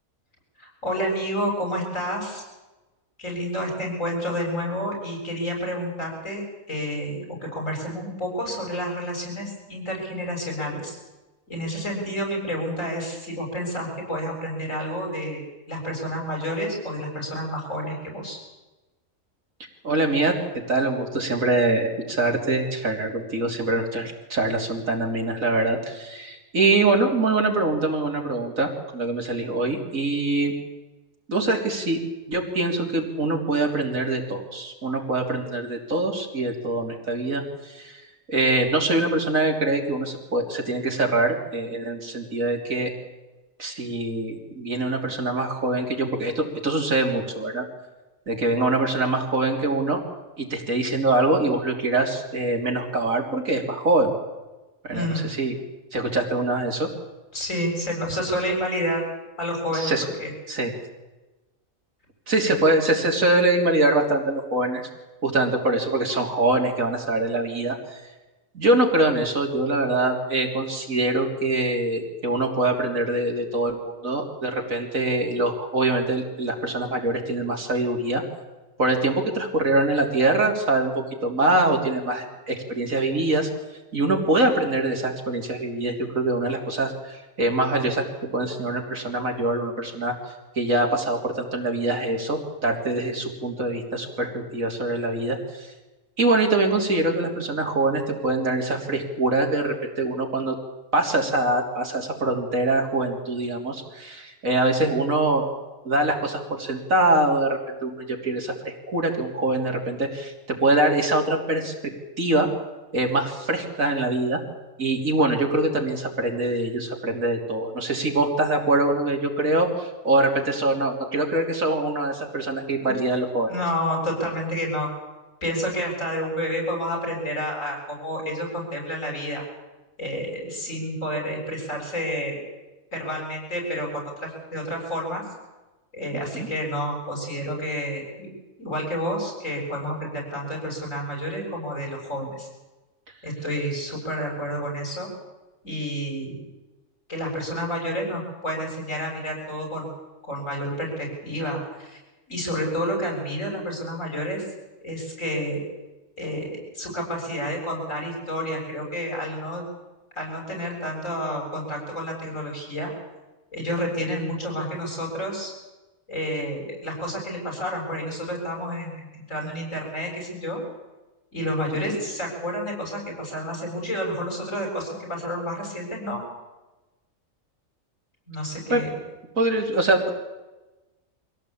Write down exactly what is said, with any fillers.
Hola amigo, ¿cómo estás? Qué lindo este encuentro de nuevo y quería preguntarte eh, o que conversemos un poco sobre las relaciones intergeneracionales. Y en ese sentido, mi pregunta es si vos pensás que podés aprender algo de las personas mayores o de las personas más jóvenes que vos. Hola Mía, ¿qué tal? Un gusto siempre escucharte, charlar contigo. Siempre nuestras charlas son tan amenas, la verdad. Y bueno, muy buena pregunta, muy buena pregunta con la que me salís hoy. Y vos sabés que sí, yo pienso que uno puede aprender de todos. Uno puede aprender de todos y de todo en esta vida. Eh, no soy una persona que cree que uno se puede, se tiene que cerrar eh, en el sentido de que si viene una persona más joven que yo, porque esto, esto sucede mucho, ¿verdad? De que venga una persona más joven que uno y te esté diciendo algo y vos lo quieras eh, menoscabar porque es más joven, ¿verdad? No sé Mm, si, si escuchaste una de eso. sí, se, no, se suele invalidar a los jóvenes Se, su- porque sí, sí, se puede, se, se suele invalidar bastante a los jóvenes, justamente por eso, porque son jóvenes que van a saber de la vida. Yo no creo en eso, yo la verdad eh, considero que, que uno puede aprender de, de todo el mundo. De repente, los, obviamente las personas mayores tienen más sabiduría. Por el tiempo que transcurrieron en la Tierra, saben un poquito más o tienen más experiencias vividas y uno puede aprender de esas experiencias vividas. Yo creo que una de las cosas eh, más valiosas que te puede enseñar una persona mayor, una persona que ya ha pasado por tanto en la vida es eso, darte desde su punto de vista, su perspectiva sobre la vida. Y bueno, y también considero que las personas jóvenes te pueden dar esa frescura que de repente uno cuando pasa esa edad, pasa esa frontera de juventud, digamos, eh, a veces uno da las cosas por sentado, de repente uno ya pierde esa frescura que un joven de repente te puede dar esa otra perspectiva eh, más fresca en la vida. Y, y bueno, yo creo que también se aprende de ellos, se aprende de todo. No sé si vos estás de acuerdo con lo que yo creo o de repente son, no, no quiero creer que son una de esas personas que invalida a los jóvenes. no, totalmente que no. Pienso que hasta de un bebé podemos aprender a, a cómo ellos contemplan la vida eh, sin poder expresarse verbalmente, pero con otras, de otras formas. Eh, así que no, considero que, igual que vos, que podemos aprender tanto de personas mayores como de los jóvenes. Estoy súper de acuerdo con eso. Y que las personas mayores nos pueden enseñar a mirar todo con, con mayor perspectiva y sobre todo lo que admiro en las personas mayores es que eh, su capacidad de contar historias, creo que al no, al no tener tanto contacto con la tecnología, ellos retienen mucho más que nosotros eh, las cosas que les pasaron. Por ahí nosotros estábamos en- entrando en internet, qué sé yo, y los mayores se acuerdan de cosas que pasaron hace mucho y a lo mejor nosotros de cosas que pasaron más recientes, no. No sé Pues, qué. podría, o sea,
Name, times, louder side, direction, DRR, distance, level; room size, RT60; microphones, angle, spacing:
voice 1, 0.6-2.4 3.2-11.0 11.5-18.4 54.9-55.3 57.3-59.0 59.4-60.3 62.5-62.6 122.8-122.9 123.5-124.9 125.4-129.4 130.0-132.4 132.9-135.2 135.9-138.3 138.6-142.5 143.2-145.1 145.6-146.4 147.1-149.9 150.3-152.0 152.3-154.4 154.8-155.6 156.2-159.6 160.2-162.9 163.5-165.5 166.1-170.6 171.3-176.2 178.3-178.9, equal, 70° left, 0 dB, 7.7 m, -29 dB
voice 2, 19.8-20.4 20.7-30.5 31.3-32.0 32.3-38.0 38.3-42.9 43.6-47.7 48.3-50.0 50.4-54.1 54.8-55.6 55.9-56.9 59.7-60.0 60.5-60.7 62.3-64.9 65.2-68.1 68.5-78.2 78.8-83.5 83.9-88.0 88.3-95.7 96.2-100.6 100.9-105.5 105.9-111.7 112.2-112.5 112.9-114.4 114.8-123.5 136.1-136.5 171.9-172.0 178.7-178.8 179.4-180.1, right 2 dB, 75° right, 1 dB, 3.6 m, -24 dB
24.5 x 17.0 x 8.6 m, 1.1 s
omnidirectional pair, 1.4 m